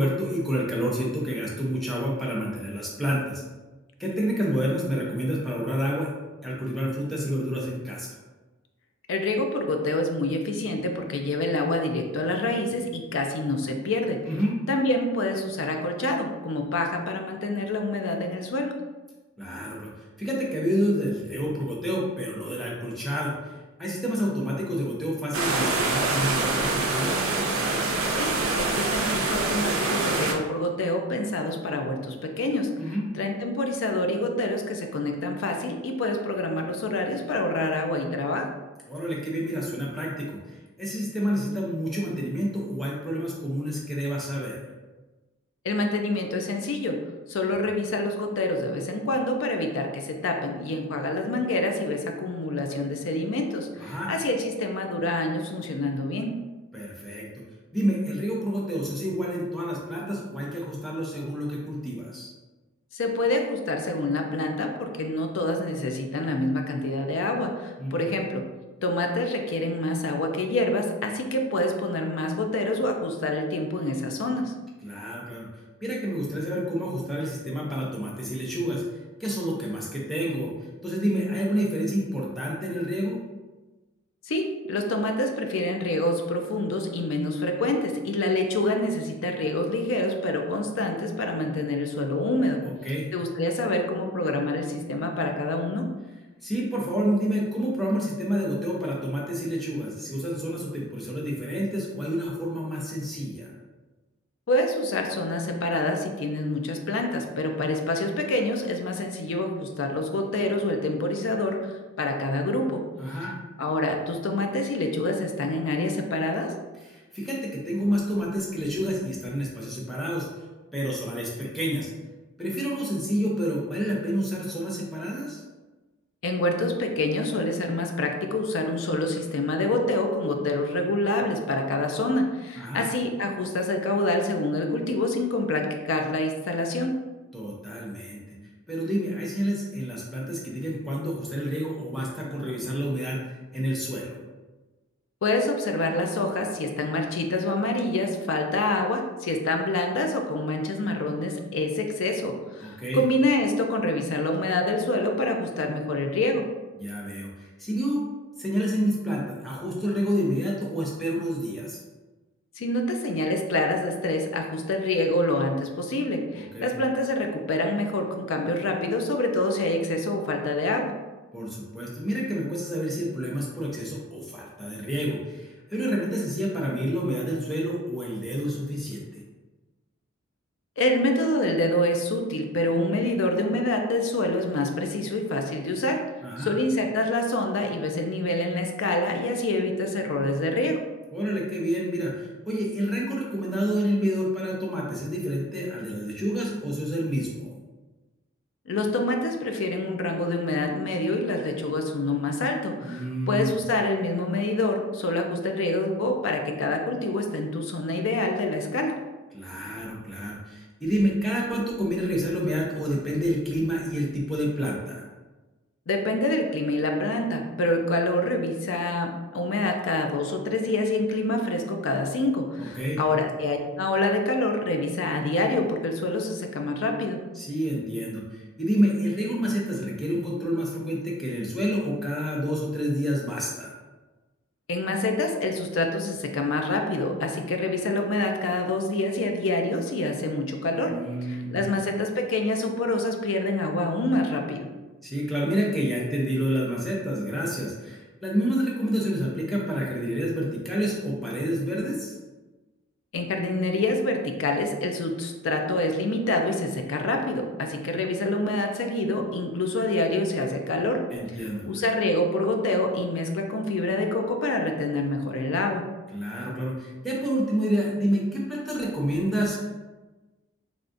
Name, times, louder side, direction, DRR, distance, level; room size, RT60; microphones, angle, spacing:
voice 1, 0.0-3.4 4.0-6.1 6.4-8.1 14.2-14.6 19.4-19.9 20.2-23.5 23.8-27.2 32.8-33.1 38.9-44.6 47.5-47.7 53.8-54.1 56.7-57.3 57.7-62.3 67.8-68.1 74.8-75.5 75.8-80.5 80.8-83.2 92.6-93.1 96.4-103.5 113.0-113.3 116.9-120.3 120.7-121.9 122.4-125.4 132.6-132.9 137.3-138.2 138.7-144.2 152.6-153.0 156.8-158.0 158.4-161.8 166.3-166.7 171.3-179.2 186.2-186.5 191.1-197.5 202.8-203.5 209.3-215.0 222.6-223.0 227.4-233.7 240.9-241.6 245.0-252.2 261.1-261.7 266.1-269.6, equal, ahead, -5 dB, 0.6 m, -29 dB
voice 2, 9.1-14.2 14.7-18.7 28.1-38.5 45.6-47.0 47.3-56.3 62.9-68.4 68.8-74.5 84.2-92.6 93.1-95.9 104.5-111.7 112.0-112.8 113.6-116.5 126.2-137.0 145.2-156.5 162.6-170.9 180.8-186.0 186.4-190.8 198.7-208.9 215.9-227.2 234.7-240.9 241.3-244.7 253.1-261.0 261.3-265.8, left 2 dB, 70° left, 4 dB, 0.4 m, -26 dB
sound 1, 25.3-30.3, right 3 dB, 85° right, 0.5 m, -25 dB
3.4 x 2.4 x 2.5 m, 1.2 s
head